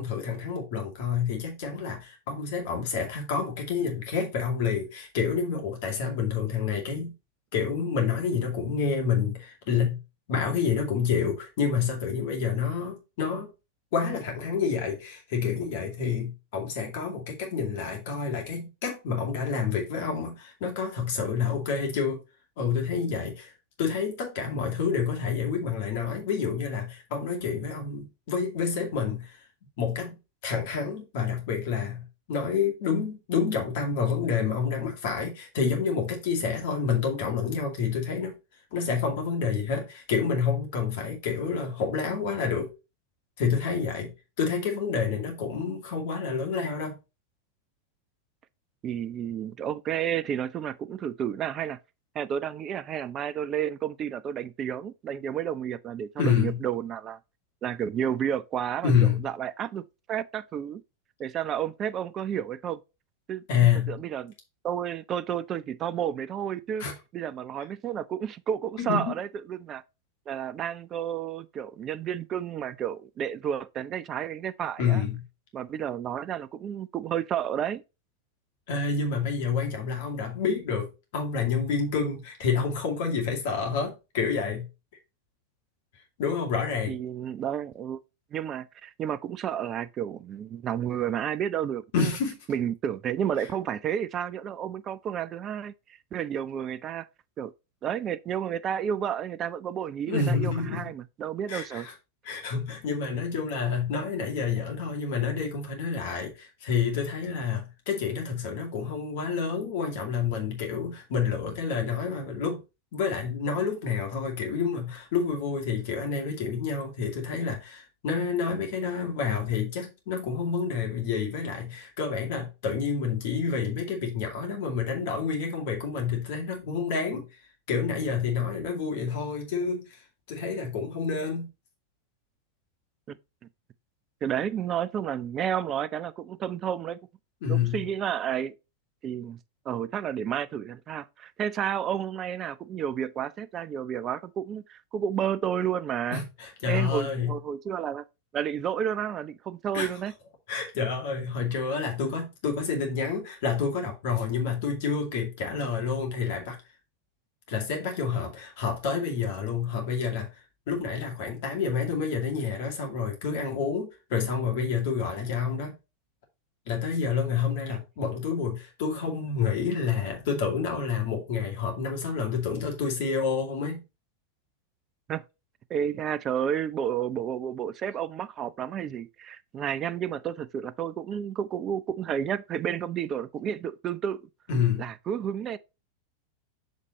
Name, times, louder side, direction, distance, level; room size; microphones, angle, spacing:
voice 1, 0.0-7.1 7.5-10.0 10.3-13.5 13.9-22.2 22.6-23.5 23.8-29.4 29.8-30.2 30.4-38.3 38.7-42.7 43.4-47.0 56.2-56.6 58.8-59.2 63.5-64.0 66.8-66.9 68.8-69.2 74.8-75.2 78.7-84.7 86.2-87.0 91.9-92.4 93.4-93.5 100.1-100.9 101.5-101.9 102.2-112.6 112.9-127.3 127.7-130.0 130.3-131.5 137.4-137.8 146.1-147.3 149.7-149.9 150.5-156.6 157.5-160.3 160.7-165.8 166.7-173.8 184.5-184.8, left 6 dB, 50° left, 2.2 m, -28 dB
voice 2, 48.8-51.8 52.1-57.2 57.6-60.8 61.2-62.8 63.3-64.3 64.6-66.9 67.1-69.8 70.3-75.0 75.5-77.8 86.9-88.0 88.3-92.1 92.5-95.7 96.1-97.1 97.4-97.5 97.8-101.9 133.1-133.2 134.2-137.0 137.5-138.5 139.0-139.4 139.7-146.2 146.7-148.0 148.3-150.1 175.1-175.2 175.7-184.3 184.8-185.6, right 9 dB, 30° right, 0.5 m, -31 dB
6.6 x 5.2 x 3.0 m
figure-of-eight pair, 90°, 0 cm